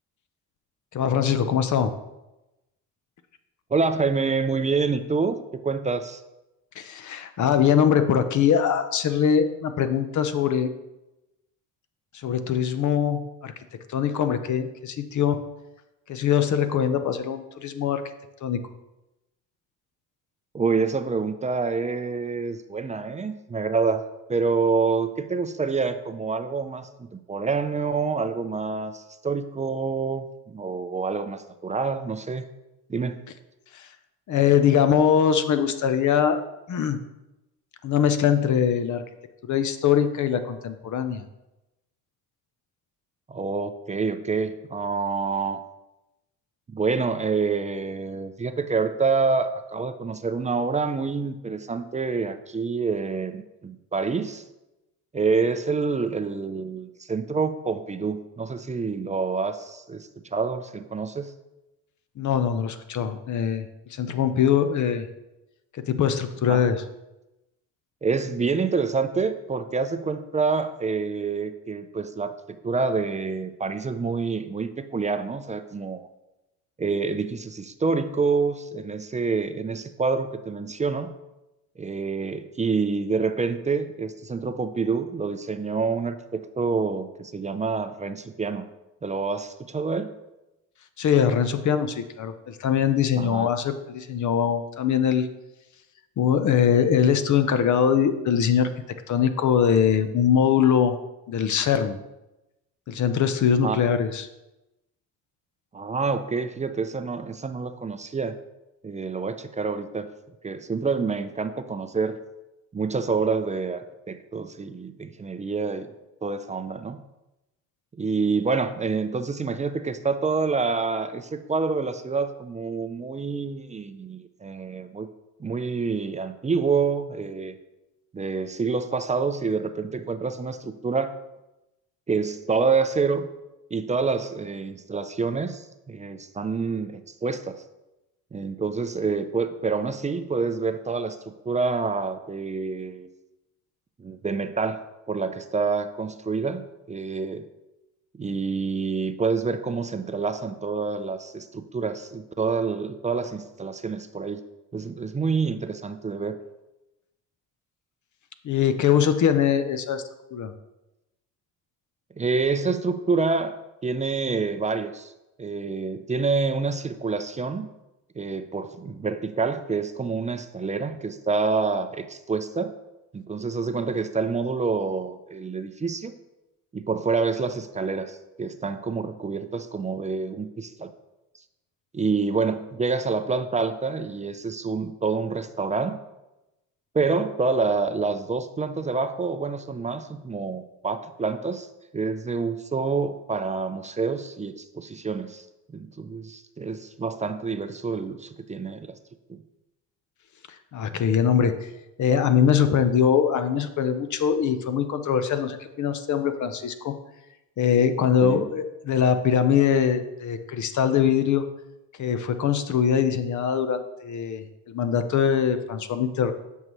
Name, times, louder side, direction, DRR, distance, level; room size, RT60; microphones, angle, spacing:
voice 1, 0.9-1.9 6.8-10.7 12.1-13.5 13.9-15.4 16.1-18.0 18.4-18.6 33.7-33.9 34.3-36.4 36.7-37.0 37.8-39.0 39.4-41.2 62.2-63.7 63.9-65.1 65.9-66.8 91.0-95.3 96.2-98.7 99.1-101.0 101.3-102.0 102.9-104.3 158.4-160.0 160.3-160.5 200.7-201.5 202.0-207.0 207.6-211.4 212.0-216.3, left 8 dB, 55° left, 10 dB, 0.6 m, -22 dB
voice 2, 3.7-6.2 20.5-24.0 24.3-32.4 32.9-33.2 43.3-45.6 46.7-54.4 55.1-61.3 66.5-66.6 68.0-76.1 76.8-81.1 81.8-88.7 89.0-90.1 93.2-93.5 103.6-103.8 105.7-108.4 108.8-110.1 110.4-112.2 112.7-115.9 116.2-117.0 118.0-125.1 125.4-127.6 128.1-131.1 132.1-133.3 133.7-137.6 138.3-143.1 144.0-144.8 145.1-147.5 148.1-154.4 154.7-156.4 162.2-165.1 165.4-167.7 168.2-172.7 173.1-176.1 176.7-180.9 181.9-186.0 186.9-191.7 191.9-195.5 195.7-199.0 199.3-199.4 208.2-208.5, right 4 dB, 20° right, 10 dB, 0.4 m, -27 dB
7.9 x 5.4 x 3.0 m, 0.96 s
cardioid pair, 80°, 37 cm